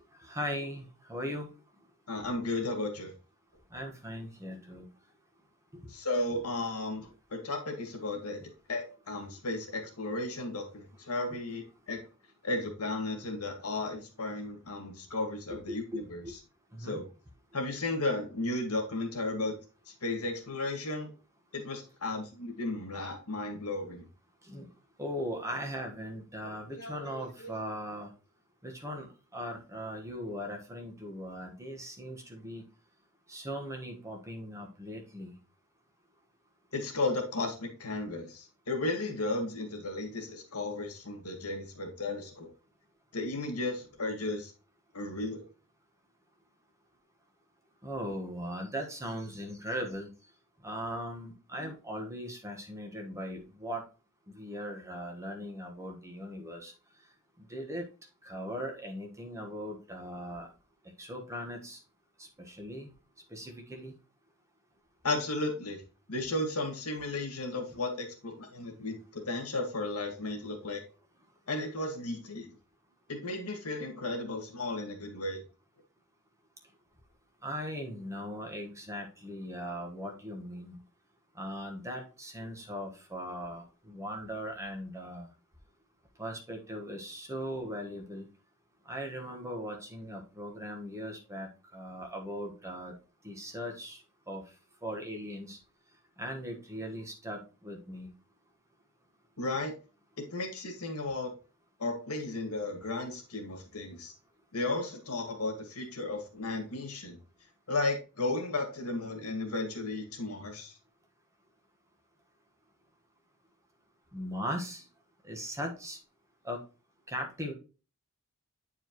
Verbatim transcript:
Hi, how are you? Uh, I'm good. How about you? I'm fine here too. So, um, our topic is about the e- um, space exploration, documentary, ex- exoplanets, and the awe-inspiring um, discoveries of the universe. So, Mm-hmm. have you seen the new documentary about space exploration? It was absolutely mla- mind-blowing. Oh, I haven't. Uh, which one of uh, which one are uh, you are referring to? Uh, there seems to be so many popping up lately. It's called the Cosmic Canvas. It really delves into the latest discoveries from the James Webb Telescope. The images are just unreal. Oh, uh, that sounds incredible. Um, I'm always fascinated by what we are uh, learning about the universe. Did it cover anything about uh, exoplanets, especially specifically? Absolutely. They showed some simulations of what exoplanet with potential for life might look like, and it was detailed. It made me feel incredible small in a good way. I know exactly uh, what you mean. Uh, that sense of uh, wonder and uh, perspective is so valuable. I remember watching a program years back uh, about uh, the search of for aliens, and it really stuck with me. Right? It makes you think about our place in the grand scheme of things. They also talk about the future of manned mission, like going back to the moon and eventually to Mars. Mars is such a captive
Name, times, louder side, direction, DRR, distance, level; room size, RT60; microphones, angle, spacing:
voice 1, 0.2-1.5 3.7-4.9 15.5-16.3 16.7-17.0 24.4-24.7 25.0-28.1 28.6-29.1 29.3-32.6 33.3-35.3 47.8-50.1 50.6-53.8 54.3-56.7 57.5-57.9 58.2-60.5 61.0-61.8 62.2-62.9 63.3-63.9 77.4-80.8 81.4-85.3 86.2-88.3 88.9-93.0 93.2-94.0 94.3-94.4 94.8-95.6 96.2-98.1 114.1-114.8 115.2-116.0 116.4-116.6 117.1-117.5, equal, 15° right, 2 dB, 1.3 m, -39 dB
voice 2, 2.1-3.1 5.9-8.4 8.7-12.0 12.4-16.2 16.8-17.0 17.5-19.5 20.0-21.1 21.5-24.0 26.7-27.5 36.7-42.5 43.1-44.5 44.9-45.4 65.0-65.8 66.1-70.8 71.5-72.5 73.1-75.4 99.4-99.7 100.3-101.3 101.8-104.1 104.5-107.2 107.7-110.7, left 2 dB, 85° left, 4 dB, 1.9 m, -34 dB
8.8 x 4.8 x 3.0 m, 0.33 s
head